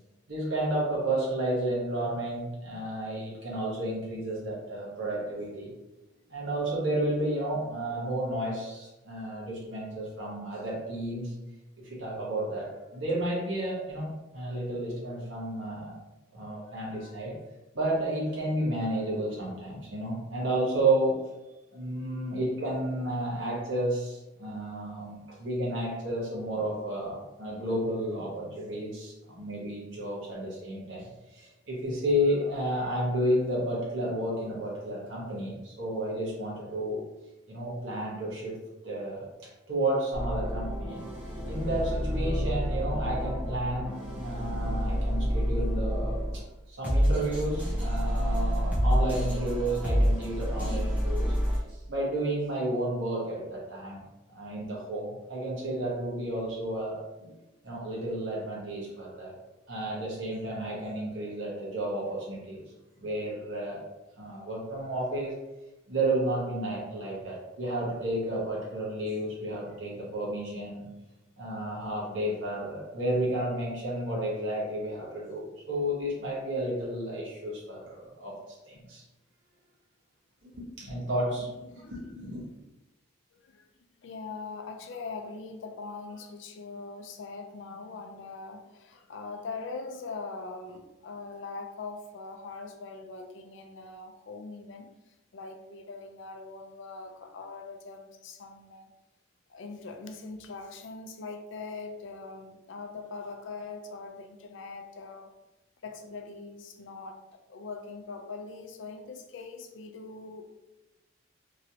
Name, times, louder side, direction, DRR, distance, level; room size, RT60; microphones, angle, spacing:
voice 1, 0.3-5.7 6.3-11.3 11.8-15.9 16.3-17.3 17.7-21.2 21.7-37.0 37.5-39.3 39.7-41.0 41.5-46.2 46.7-51.3 51.7-54.0 54.3-57.4 57.6-59.3 59.7-62.6 63.0-63.8 64.2-65.4 65.9-70.9 71.4-78.3 78.6-79.0 80.5-82.5, right 1 dB, 65° right, -5 dB, 1.1 m, -32 dB
sound 1, 40.1-46.4 46.8-51.6, equal, 10° right, 0.7 m, -28 dB
voice 2, 83.3-83.7 84.0-98.9 99.5-105.3 105.8-107.2 107.5-110.4, left 4 dB, 65° left, 5 dB, 0.4 m, -42 dB
3.1 x 2.6 x 2.8 m, 1.0 s
head